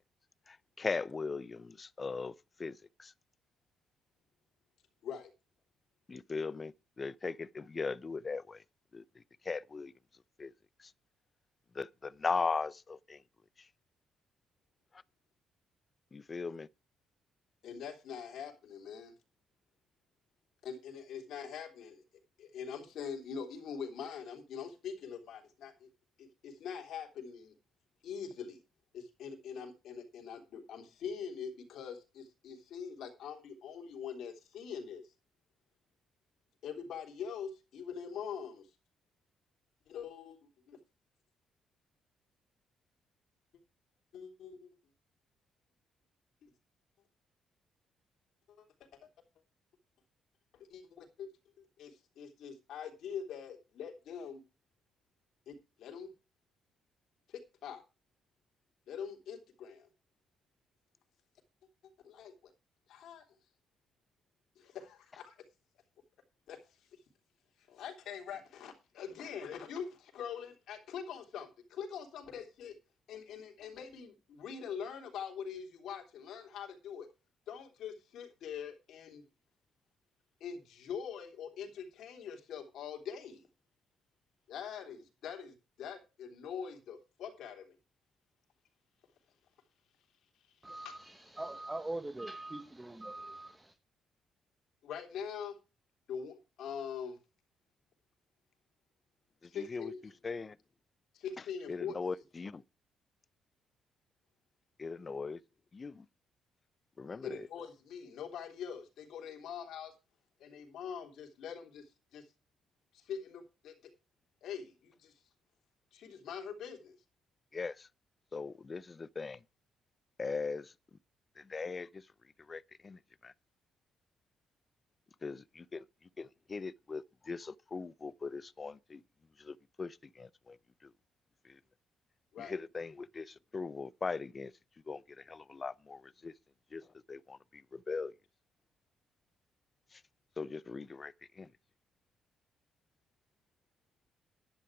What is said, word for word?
Cat Williams of physics. Right. You feel me? They take it, yeah, do it that way. The, the, the Cat Williams of physics. The the Nas of English. You feel me? And that's not happening, man. And and it's not happening. And I'm saying, you know, even with mine, I'm you know I'm speaking of mine. It's not it, it, it's not happening easily. It's and, and I'm and, and I'm, I'm seeing it because it's, it seems like I'm the only one that's seeing this. Everybody else, even their moms, you know, it's it's this idea that let them let them TikTok, let them Instagram. I'm like, what? How? I can't rap again. If you scrolling, uh, click on something. Click on some of that shit, and, and and maybe read and learn about what it is you watch and learn how to do it. Don't just sit there and enjoy or entertain yourself all day. That is that is that annoys the fuck out of me. I, I ordered a pizza room. Right now, the um. Did you hear what you saying? sixteen and it annoys you. It annoys you. Remember that. It annoys me. Nobody else. They go to their mom's house and their mom just let them just just sit in the. They, they, hey, you just she just mind her business. Yes. So this is the thing. As the dad, just redirect the energy, man. Because you can you can hit it with disapproval, but it's going to usually be pushed against when you do. You feel me? Right. You hit a thing with disapproval, fight against it, you're gonna get a hell of a lot more resistance just because they want to be rebellious. So just redirect the energy.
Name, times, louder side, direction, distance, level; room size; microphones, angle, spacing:
voice 1, 0.5-3.1 6.1-8.6 8.9-9.9 10.4-10.5 10.8-10.9 11.7-13.2 13.6-13.7 14.9-15.0 16.1-16.7 99.4-100.6 101.7-102.6 104.8-105.4 105.7-106.1 107.0-107.5 117.5-117.9 118.3-119.4 120.2-120.7 121.4-122.1 122.5-123.3 125.2-125.8 126.2-129.0 129.4-130.6 130.8-130.9 131.4-131.6 132.4-134.5 134.9-136.3 136.7-138.1 139.9-140.0 140.4-141.5, left 4 dB, 35° left, 0.5 m, -39 dB
voice 2, 17.6-19.1 20.6-22.0 22.4-25.9 26.2-27.5 28.0-28.6 28.9-35.1 36.6-38.7 39.9-40.8 44.1-44.7 46.4-46.5 48.6-48.7 48.9-49.1 50.5-51.3 51.6-54.4 55.5-56.1 57.3-57.8 58.9-59.9 62.0-62.5 62.9-63.2 64.5-65.4 66.5-66.8 67.6-72.7 73.1-77.1 77.5-79.2 80.4-83.5 84.5-87.7 90.8-90.9 94.8-95.5 96.1-97.2 99.4-100.1 101.1-102.0 107.2-109.9 110.4-112.2 112.9-113.7 114.4-115.2 115.9-117.0 132.3-132.6, left 7 dB, 75° left, 3.3 m, -43 dB
voice 3, 90.6-93.7, right 2 dB, 15° right, 1.1 m, -42 dB
11.0 x 9.5 x 4.8 m
cardioid pair, 90°, 0 cm